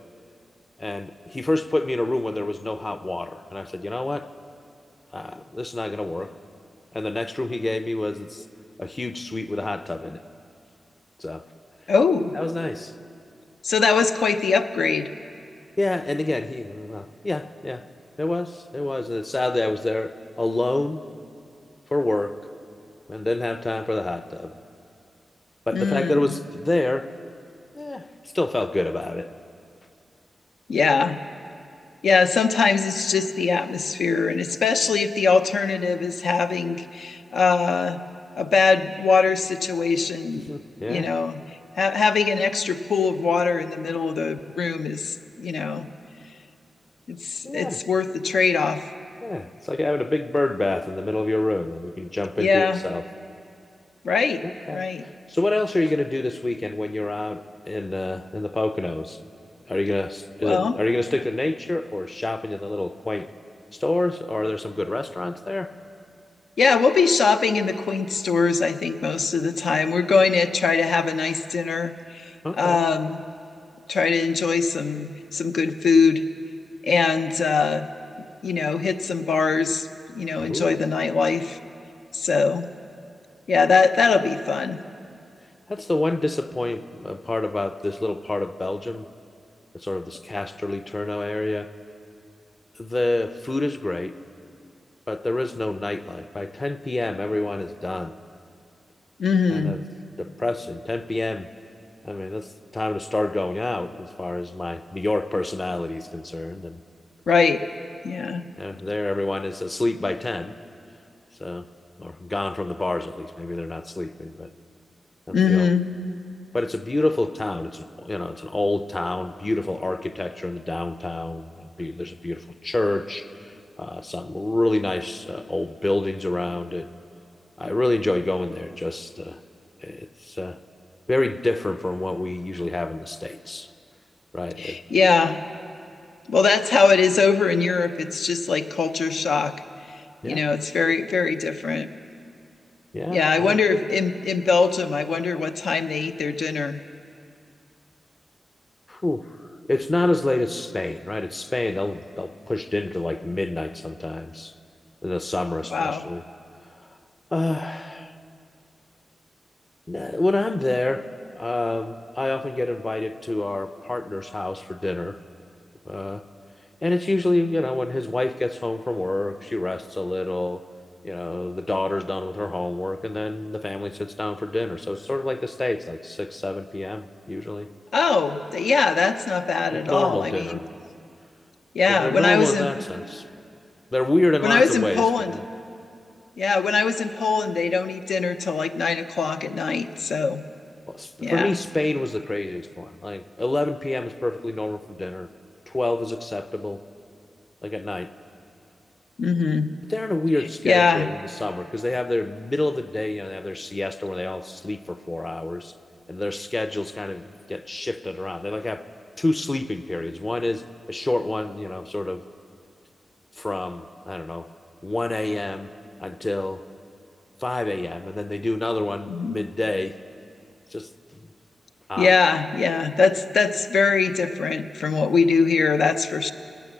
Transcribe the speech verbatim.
And he first put me in a room where there was no hot water. And I said, you know what? Uh, this is not going to work. And the next room he gave me was it's a huge suite with a hot tub in it. So, oh, that was nice. So that was quite the upgrade. Yeah, and again, he, well, yeah, yeah, it was, it was. And sadly, I was there alone for work and didn't have time for the hot tub. But the mm. fact that it was there, eh, still felt good about it. Yeah. Yeah, sometimes it's just the atmosphere, and especially if the alternative is having uh, a bad water situation, yeah. you know, ha having an extra pool of water in the middle of the room is, you know, it's yeah. it's worth the trade-off. Yeah, it's like having a big bird bath in the middle of your room, and you can jump into yeah. yourself. Right, okay. right. So what else are you going to do this weekend when you're out in uh, in the Poconos? Are you gonna well, it, are you gonna stick to nature or shopping in the little quaint stores, or are there some good restaurants there? Yeah, we'll be shopping in the quaint stores, I think, most of the time. We're going to try to have a nice dinner, okay. um, try to enjoy some some good food, and uh, you know, hit some bars. You know, enjoy Ooh. the nightlife. So, yeah, that that'll be fun. That's the one disappointing part about this little part of Belgium. It's sort of this Casterly-Turnhout area. The food is great, but there is no nightlife. By ten p m, everyone is done. Mm-hmm. And it's depressing. ten p m, I mean, that's the time to start going out as far as my New York personality is concerned. And, right, yeah. And there, everyone is asleep by ten, so, or gone from the bars at least. Maybe they're not sleeping, but that's mm-hmm. the old. But it's a beautiful town. It's, you know, it's an old town, beautiful architecture in the downtown. There's a beautiful church, uh, some really nice uh, old buildings around it. I really enjoy going there. Just uh, it's uh, very different from what we usually have in the States, right? It, yeah. Well, that's how it is over in Europe. It's just like culture shock. Yeah. You know, it's very, very different. Yeah, yeah, I wonder if in, in Belgium, I wonder what time they eat their dinner. Whew. It's not as late as Spain, right? It's Spain, they'll, they'll push dinner to like midnight sometimes, in the summer especially. Wow. Uh, when I'm there, um, I often get invited to our partner's house for dinner. Uh, and it's usually, you know, when his wife gets home from work, she rests a little. You know, the daughter's done with her homework, and then the family sits down for dinner. So it's sort of like the States, like six, seven p m usually. Oh, yeah, that's not bad at all. I mean, yeah, when I was in that sense. They're weird in lots of ways. When I was in Poland, yeah, when I was in Poland, they don't eat dinner till like nine o'clock at night. So, well, for yeah. me, Spain was the craziest one. Like eleven p m is perfectly normal for dinner. twelve is acceptable, like at night. Mm-hmm. They're on a weird schedule yeah. in the summer because they have their middle of the day, you know, they have their siesta where they all sleep for four hours, and their schedules kind of get shifted around. They like have two sleeping periods. One is a short one, you know, sort of from, I don't know, one a m until five a m, and then they do another one midday. It's just um, yeah, yeah, that's that's very different from what we do here. That's for sure.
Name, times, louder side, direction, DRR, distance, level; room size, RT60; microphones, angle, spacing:
voice 1, 0.8-4.3 5.1-6.3 6.9-8.4 8.8-10.2 11.2-11.4 12.3-12.9 15.8-17.8 18.2-21.0 21.9-22.4 23.1-24.5 25.7-27.1 27.7-28.1 28.3-29.3 40.5-41.1 47.4-47.8 49.2-53.1 54.4-59.2 59.7-63.3 63.7-65.7 72.4-72.8 80.4-80.8 85.7-89.1 89.7-91.7 92.8-94.2 95.1-98.1 99.5-99.8 100.2-101.5 102.0-106.8 108.6-110.5 111.4-111.7 112.0-114.5 115.3-115.7 116.5-126.9 127.6-129.4 129.8-130.6 131.1-133.7 134.3-134.8 140.2-140.4 142.9-143.6 148.9-149.4 149.6-154.5 155.0-156.2 157.3-158.1 159.9-161.1 161.4-165.2 165.9-166.3 166.8-170.6 171.0-177.7 179.7-180.7 181.9-183.2 183.9-185.0 185.3-185.4 190.9-195.3 195.7-196.8 197.6-198.1 199.9-205.7 206.1-208.8 209.2-212.2 213.4-214.5 214.8-215.7 216.0-216.6 217.4-220.0 220.7-221.2 221.9-222.1, left 2 dB, 30° left, 12 dB, 0.6 m, -27 dB
voice 2, 11.9-12.3 13.6-15.1 25.7-26.4 30.7-31.2 32.0-38.0 38.3-40.5 40.9-41.4 41.8-45.9 47.1-48.8 52.4-52.8 54.0-54.4 54.7-55.0 60.4-60.8 66.6-73.2 73.9-76.2 76.9-77.9 78.4-81.6 82.1-82.7 83.5-84.8 99.2-99.8 107.3-107.6 108.0-108.4 115.3-115.9 134.6-135.4 136.3-139.5 139.9-141.9 143.1-146.8 155.7-156.0 177.9-180.6 181.7-182.7 184.4-185.3 186.4-190.4 191.2-191.6 199.2-199.7 200.6-201.1 219.1-219.4 222.0-226.3, left 5 dB, 80° left, 8 dB, 0.6 m, -22 dB
19.0 x 9.1 x 7.2 m, 2.5 s
cardioid pair, 65°, 0 cm